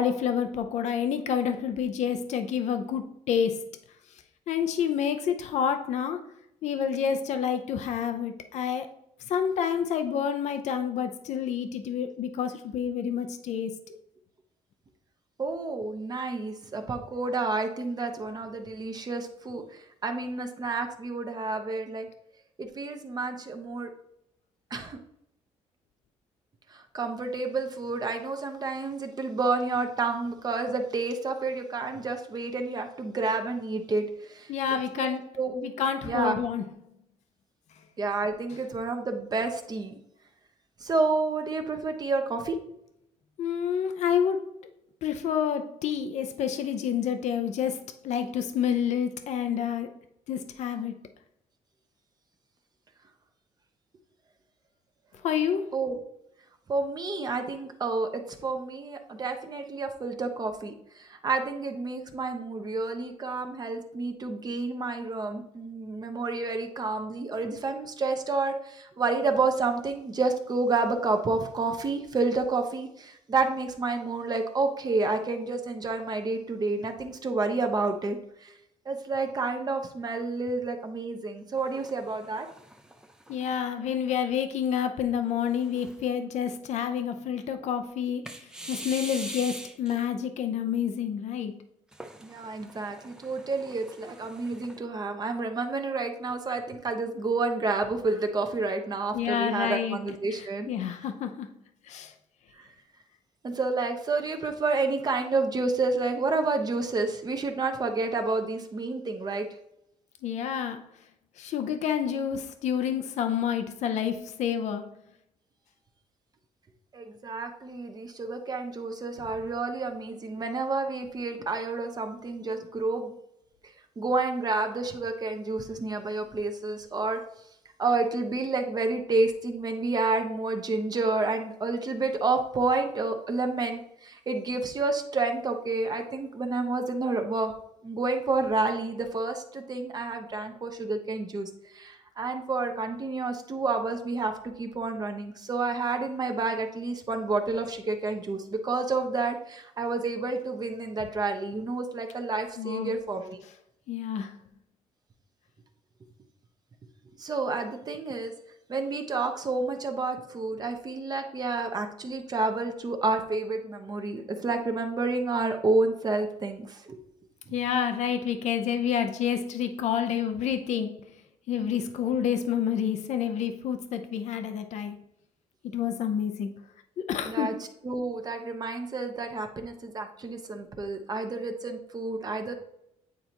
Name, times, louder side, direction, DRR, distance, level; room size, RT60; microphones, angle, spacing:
voice 1, 0.0-3.6 4.5-6.2 6.6-8.9 9.3-14.0 34.5-35.3 35.6-36.6 43.4-44.5 45.0-49.9 50.3-50.9 55.2-55.7 83.3-91.6 99.1-100.0 100.3-101.5 101.9-102.1 110.2-110.9 111.4-114.8 152.6-152.9 153.9-154.4 167.5-170.9 171.5-175.0 175.6-176.6 177.1-177.5, left 8 dB, 75° left, 7 dB, 0.7 m, -29 dB
voice 2, 15.4-22.1 22.6-23.9 24.7-25.0 26.7-35.1 35.4-35.6 36.0-36.4 38.0-40.0 40.8-42.6 55.7-56.0 56.7-78.5 78.9-82.5 92.2-100.7 102.6-102.7 103.4-109.5 116.9-123.1 124.0-127.2 127.8-137.5 137.8-153.4 157.2-158.3 158.7-167.0 177.2-177.5 177.8-182.5, right 3 dB, 35° right, 5 dB, 0.9 m, -30 dB
sound 1, 81.6-84.1 84.7-84.8 85.5-86.2 88.3-90.0 91.9-94.8, right 1 dB, 5° right, 0.6 m, -44 dB
9.2 x 4.0 x 3.0 m, 0.77 s
cardioid pair, 105°, 12 cm